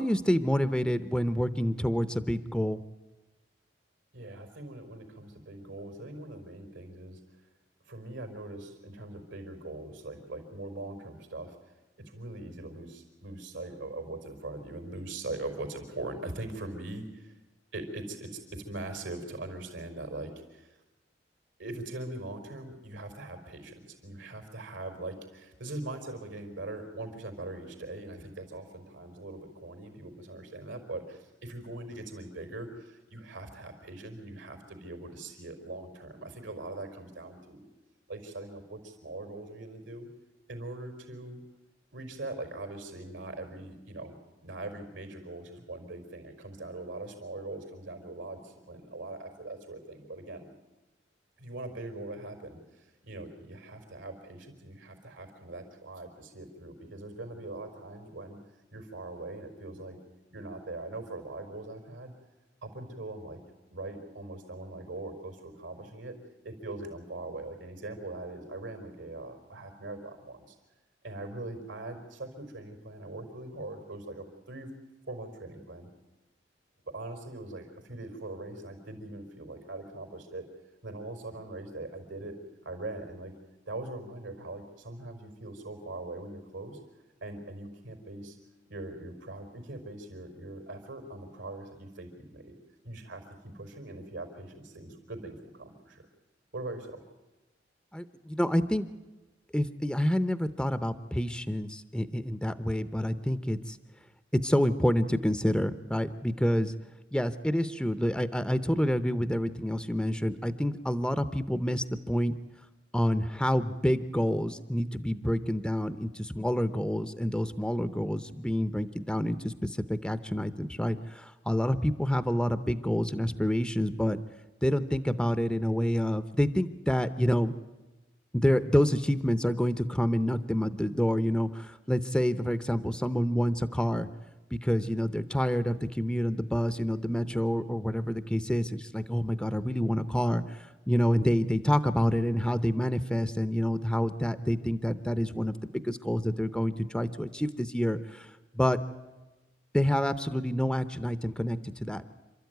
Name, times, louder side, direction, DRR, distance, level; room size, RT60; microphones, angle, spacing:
voice 1, 0.0-2.8 97.9-98.8 99.5-103.8 104.4-106.7 107.1-112.3 112.9-124.2 124.6-127.5 128.3-134.1 134.5-140.4 140.9-145.6 145.8-148.3 148.5-148.8 149.7-152.0, equal, 5° left, 12 dB, 0.7 m, -28 dB
voice 2, 4.1-7.2 7.9-11.6 12.1-17.3 17.7-20.7 21.6-37.6 38.1-40.1 40.5-41.4 41.9-44.1 44.4-50.5 51.4-58.4 58.7-60.0 60.3-62.1 62.6-63.4 63.7-66.2 66.4-70.6 71.0-74.7 75.1-75.9 76.9-80.5 80.8-82.4 82.6-83.3 83.7-86.8 87.2-88.4 88.7-92.6 92.8-96.0 96.5-97.0, right 2 dB, 85° right, 5 dB, 4.4 m, -41 dB
28.0 x 13.0 x 9.3 m, 1.1 s
head